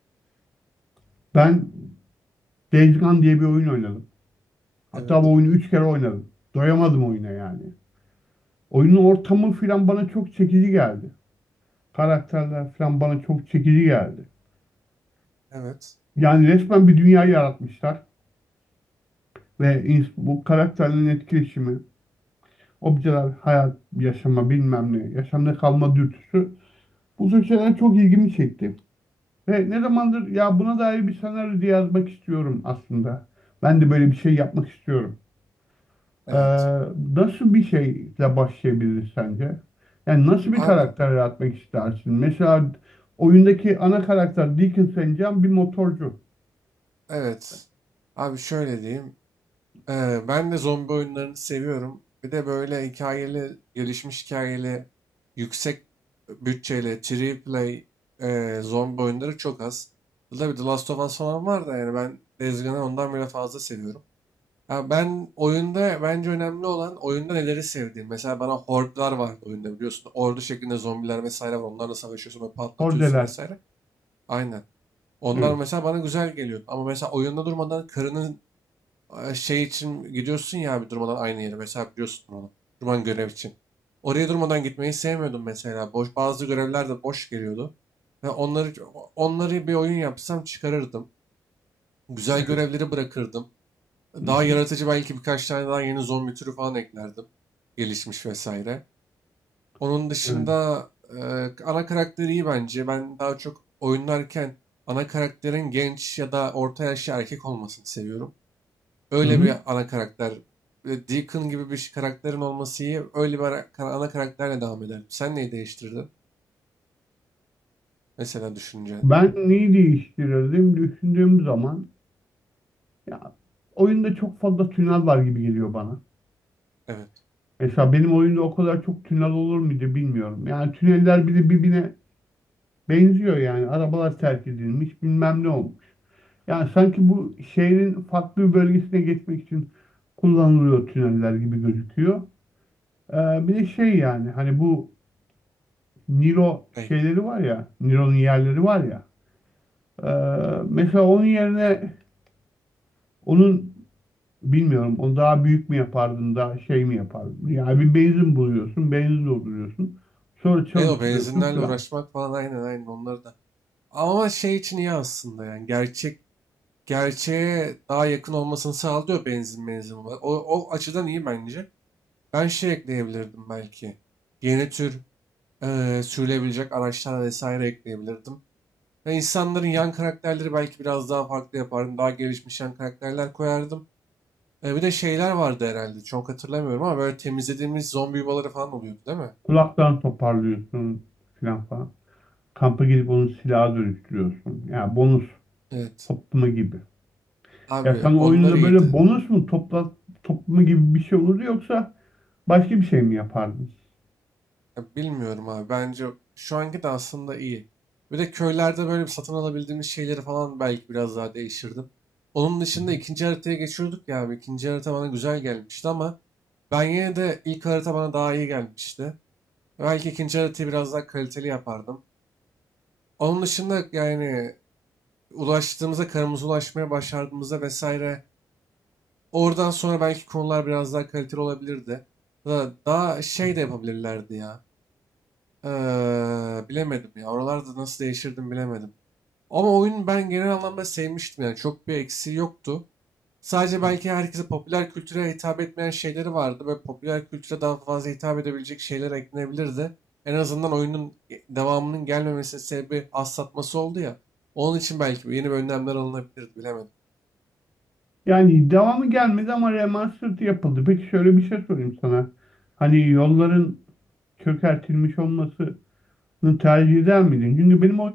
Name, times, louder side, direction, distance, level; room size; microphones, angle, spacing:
voice 1, 1.3-1.9 2.7-4.0 4.9-6.2 6.5-7.7 8.7-11.1 12.0-14.2 16.2-18.0 19.6-21.8 22.8-26.5 27.2-28.7 29.5-33.2 33.6-35.1 36.3-39.6 40.1-42.7 43.2-46.1 72.8-73.3 75.3-75.5 94.2-94.6 100.3-100.5 109.2-109.5 119.0-121.8 123.1-123.2 123.8-126.0 127.6-131.9 132.9-135.7 136.5-139.6 140.2-142.2 143.1-144.9 146.1-146.6 146.9-149.0 150.0-151.9 153.3-153.7 154.4-159.9 160.4-161.7 189.5-191.0 191.4-191.9 192.6-195.3 196.3-196.7 197.8-199.9 200.2-201.9 202.5-203.7 258.3-262.3 262.8-263.8 264.4-265.7 266.4-268.1, equal, ahead, 0.9 m, -19 dB
voice 2, 15.5-15.9 36.3-36.5 40.5-40.9 47.1-47.6 48.2-49.1 49.9-54.8 55.4-55.7 56.4-57.8 58.2-59.8 60.3-64.0 64.7-73.5 74.3-74.6 75.2-78.4 79.1-82.5 82.8-83.5 84.0-87.7 88.2-91.0 92.1-93.4 94.1-97.1 97.8-98.8 99.8-103.5 103.8-104.5 104.9-108.3 109.1-110.4 110.8-116.1 118.2-119.0 126.9-127.1 146.8-146.9 160.8-163.2 163.9-166.1 166.9-171.6 172.3-173.9 174.4-175.0 175.6-178.4 179.1-183.8 184.6-189.3 195.7-196.1 197.7-198.9 204.8-206.1 206.4-207.6 208.1-211.9 212.3-216.1 216.7-219.1 219.8-222.0 223.2-224.5 225.3-228.2 229.3-232.0 232.5-234.6 235.6-238.9 239.5-242.8 243.4-249.9 250.3-251.1 251.5-254.1 254.6-256.9, right 5 dB, 50° right, 0.5 m, -26 dB
3.4 x 2.8 x 4.1 m
cardioid pair, 100°, 7 cm